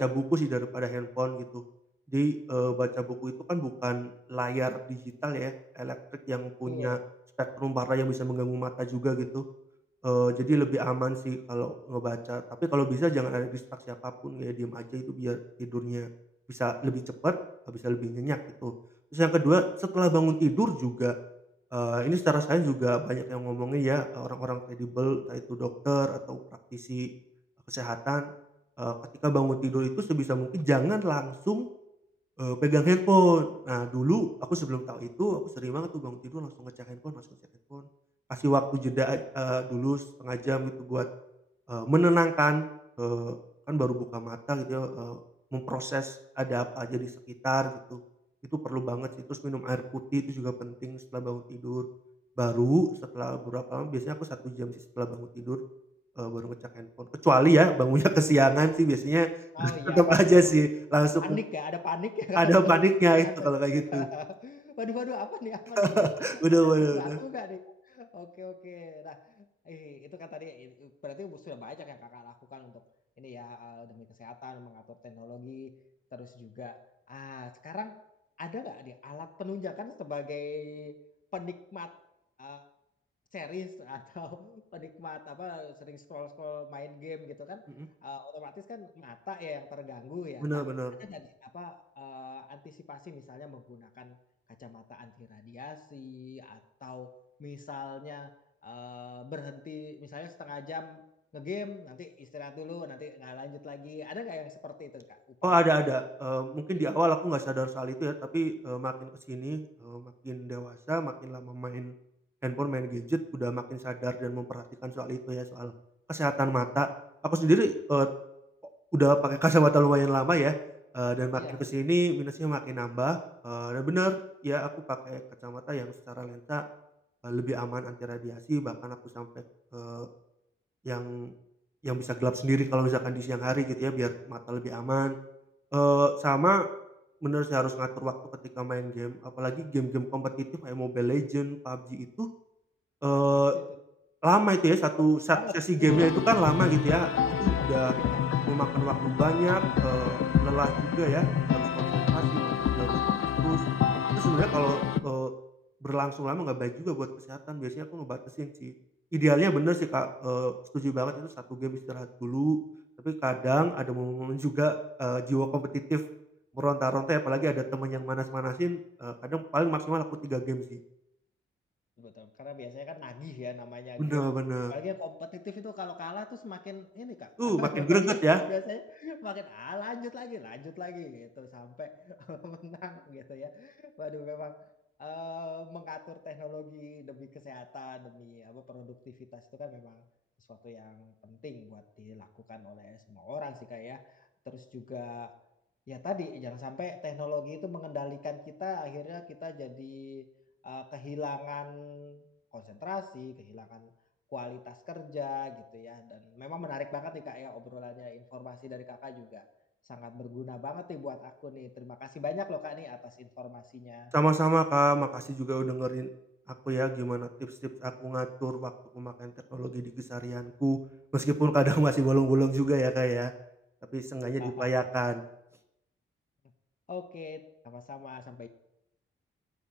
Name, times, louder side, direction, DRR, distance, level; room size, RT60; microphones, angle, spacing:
voice 1, 0.0-1.6 2.1-6.0 6.3-7.0 7.4-9.4 10.0-12.4 12.7-13.6 13.9-16.1 16.5-17.3 17.7-18.7 19.1-21.2 21.7-26.4 26.7-27.1 27.7-28.3 28.8-28.9 29.2-31.7 32.4-37.2 37.7-37.9 38.3-41.1 41.7-42.7 43.0-43.4 43.7-45.2 45.5-47.1 47.4-48.0 48.6-49.8 50.1-51.8 52.4-55.6 56.2-59.3 59.6-61.4 62.4-64.0 65.8-67.2 90.4-90.9 105.4-111.9 112.4-115.7 116.1-116.9 117.2-118.1 118.9-120.5 120.9-121.4 121.7-123.2 123.4-126.6 127.2-129.3 129.7-130.1 130.8-131.3 131.8-135.2 135.7-136.7 137.2-138.1 138.6-142.3 143.0-143.6 144.2-145.2 145.7-147.1 147.4-147.9 148.5-153.0 153.4-153.6 154.1-155.3 155.8-158.7 159.1-162.6 163.0-166.0 166.5-170.8 174.0-174.7 177.4-178.4 214.1-216.1 216.7-217.3 217.8-220.8 221.1-223.3 223.9-225.2, right 1 dB, 10° right, 7 dB, 1.0 m, -28 dB
voice 2, 6.7-7.0 59.5-60.5 61.2-67.6 67.8-72.8 73.2-75.7 76.1-76.8 77.1-78.0 78.4-80.9 81.3-81.9 82.4-82.6 83.3-87.6 88.0-90.6 91.0-94.2 94.6-98.3 98.6-101.0 101.3-105.9 106.7-106.8 121.3-121.6 143.3-143.7 144.9-145.0 145.3-146.1 147.6-148.2 172.0-174.4 174.7-184.5 185.0-190.0 190.5-195.3 195.9-200.3 200.6-203.9 204.3-209.4 209.8-214.1 224.4-224.9 226.9-228.5, left 4 dB, 40° left, 8 dB, 1.2 m, -40 dB
sound 1, 145.9-155.0, left 9 dB, 80° left, 0.7 m, -27 dB
9.6 x 8.4 x 8.7 m, 0.84 s
wide cardioid pair, 135°, 21 cm